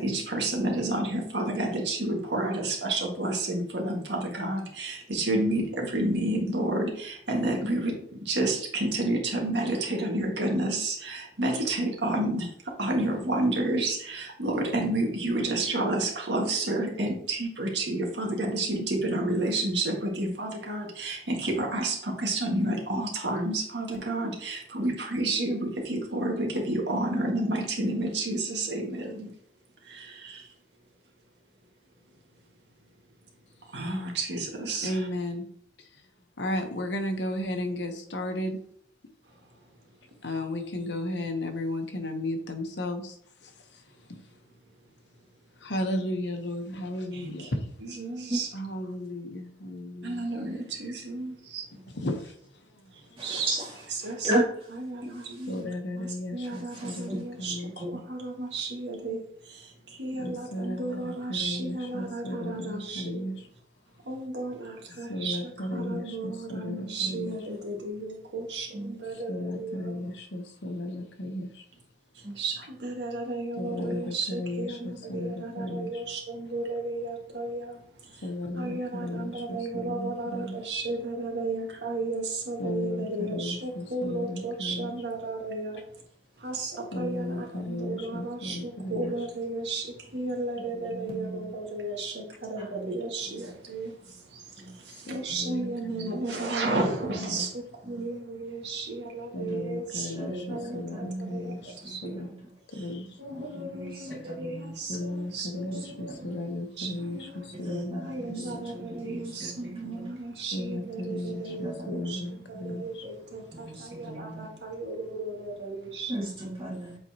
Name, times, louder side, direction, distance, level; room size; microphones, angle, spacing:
voice 1, 0.0-29.3 29.8-30.5 33.7-35.1 39.3-39.4 47.1-47.5 47.8-48.5 50.0-51.8 52.9-53.5 54.0-54.3 54.8-55.7 56.0-57.6 58.1-63.3 64.0-70.0 72.1-78.3 78.5-85.8 86.4-100.2 100.5-101.0 101.3-102.3 102.7-102.9 103.2-106.4 106.8-107.5 108.0-116.1, right 2 dB, 75° right, 1.8 m, -32 dB
voice 2, 34.8-35.5 35.8-35.9 36.4-38.6 40.2-43.8 44.1-44.2 45.6-47.7 48.5-50.3 51.9-53.2 55.5-57.7 60.2-63.5 64.9-67.4 69.3-71.6 73.6-76.0 78.2-80.5 82.6-84.9 86.9-89.1 95.1-96.2 96.8-96.9 97.2-97.5 99.3-101.7 102.0-102.3 102.7-103.2 104.9-108.0 108.3-108.6 110.5-113.1, left 1 dB, 80° left, 1.0 m, -35 dB
voice 3, 53.2-54.7 55.0-55.6 56.5-57.2 57.8-58.0 68.7-69.0 72.2-72.4 73.8-73.9 90.7-91.5 92.6-92.9 93.2-93.5 94.0-94.1 94.6-94.8 97.3-97.4 97.8-98.0 99.4-99.6 99.9-102.5 103.3-104.8 105.7-106.3 107.5-110.1 110.7-110.8 111.2-112.2 112.7-112.8 113.5-114.5 116.1-117.0, right 1 dB, 30° right, 2.2 m, -36 dB
8.0 x 4.2 x 2.9 m
head